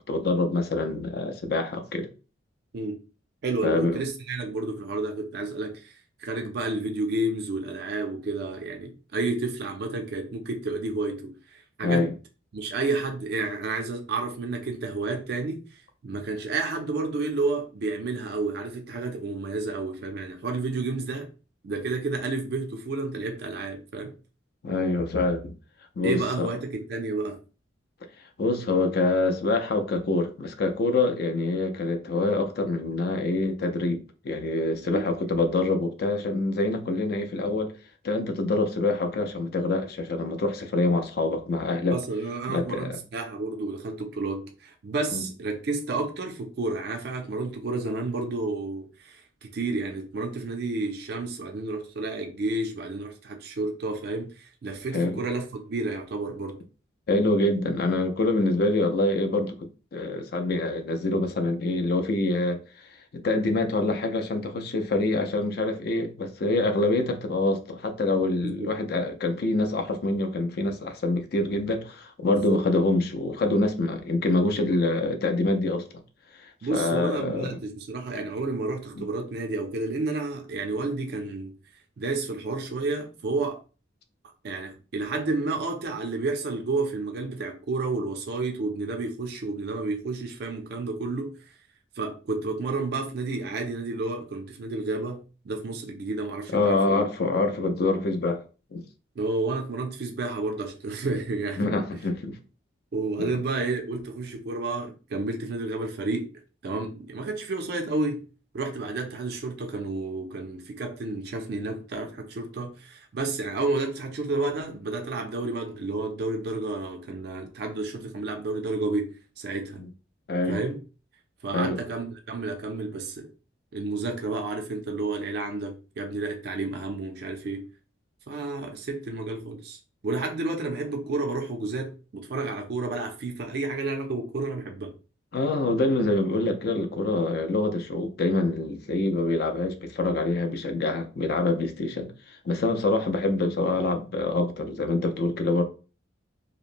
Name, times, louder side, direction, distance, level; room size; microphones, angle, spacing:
voice 1, 0.1-2.1 3.6-4.0 11.8-12.1 24.6-25.5 26.0-26.5 28.4-37.7 38.0-42.0 42.5-43.0 45.1-45.2 54.9-55.2 57.1-62.6 63.1-75.9 76.4-77.6 79.0-79.1 96.5-98.4 98.7-98.8 101.6-102.4 103.2-103.3 120.3-120.6 121.5-121.8 135.3-145.6, left 2 dB, 50° left, 0.4 m, -26 dB
voice 2, 3.4-12.1 12.5-21.3 21.6-24.1 26.0-27.4 34.9-35.1 41.9-56.6 68.4-68.7 72.3-72.6 76.6-81.6 82.0-83.6 84.4-91.5 92.0-97.0 99.2-101.8 102.9-106.3 106.6-108.3 108.5-119.8 120.5-120.8 121.4-123.3 123.7-127.7 128.3-129.8 130.0-134.9, right 3 dB, 50° right, 0.4 m, -31 dB
2.8 x 2.0 x 2.4 m
head